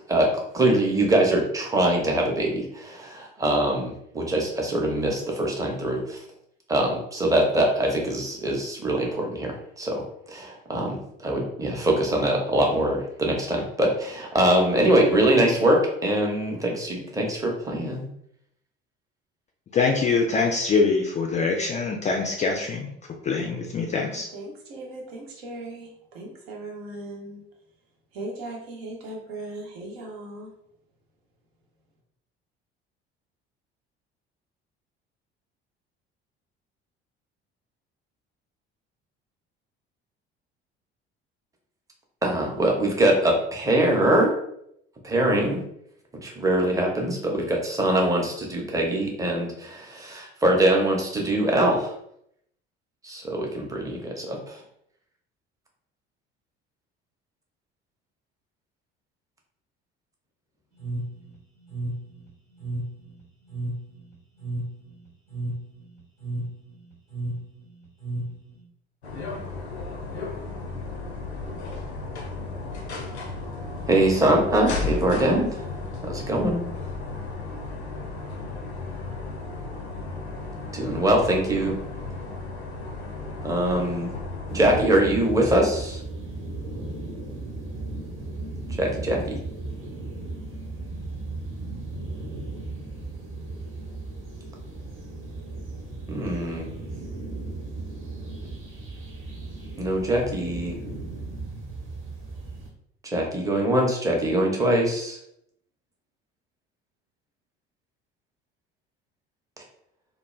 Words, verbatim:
Uh, clearly, you guys are trying to have a baby, um, which I, I sort of missed the first time through. Um, so that that I think is is really important here. So um, I would yeah focus on that a lot more the next time. But um, anyway, really nice work, and thanks you thanks for playing. Thank you, thanks Jerry for direction, and thanks Catherine for playing with me. Thanks. Thanks David. Thanks Jerry. Thanks everyone. Hey Jackie. Hey Deborah. Hey y'all. Uh, well, we've got a pair, a pairing, which rarely happens, but we've got Sana wants to do Peggy and Vardan wants to do Al. So we can bring you guys up. Hey Sana, hey Vardan, how's it going? Doing well, thank you. Um, Jackie, are you with us? Jackie, Jackie. Hmm. No Jackie. Jackie going once, Jackie going twice.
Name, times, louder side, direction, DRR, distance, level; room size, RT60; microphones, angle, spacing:
voice 1, 0.1-6.2 6.7-10.0 10.3-18.1 42.2-44.3 45.0-45.6 46.2-51.9 53.0-54.6 73.9-75.6 76.0-76.8 80.7-81.8 83.4-84.1 84.5-86.0 88.8-89.4 96.1-96.7 99.8-100.8 103.1-105.2, right 1 dB, 10° right, 0 dB, 0.7 m, -23 dB
voice 2, 19.7-22.9 23.2-24.3, left 4 dB, 25° left, 1 dB, 0.3 m, -24 dB
voice 3, 24.1-25.9 26.1-27.4 28.1-30.5, right 2 dB, 65° right, -1 dB, 0.8 m, -38 dB
sound 1, 60.7-68.6, right 1 dB, 90° right, 1.3 m, -34 dB
sound 2, 69.0-84.9, left 3 dB, 80° left, 0.5 m, -34 dB
sound 3, 84.5-102.7, right 2 dB, 40° right, 0.9 m, -36 dB
2.3 x 2.2 x 3.1 m, 0.72 s
figure-of-eight pair, 55°, 32 cm